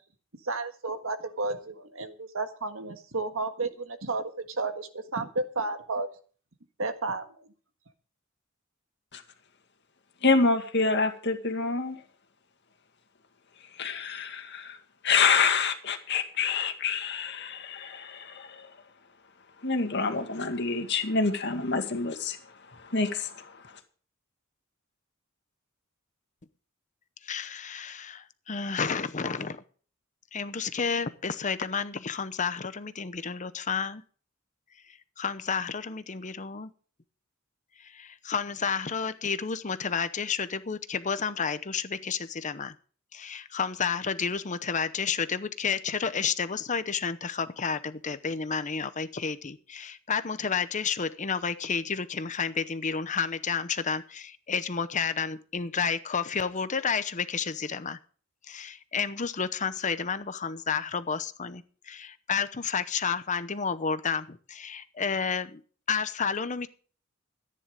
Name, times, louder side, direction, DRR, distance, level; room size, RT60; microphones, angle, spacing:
voice 1, 0.4-6.1 6.8-7.5, right 3 dB, 75° right, 7 dB, 1.7 m, -32 dB
voice 2, 10.2-12.0 13.8-14.8 15.0-18.7 19.6-22.4 22.7-23.8, left 4 dB, 55° left, 6 dB, 2.0 m, -27 dB
voice 3, 27.2-29.6 30.3-34.0 34.9-36.7 37.8-42.7 43.1-58.0 58.5-65.6 65.9-66.7, left 6 dB, 35° left, 12 dB, 0.8 m, -31 dB
14.5 x 10.0 x 5.2 m, 0.42 s
head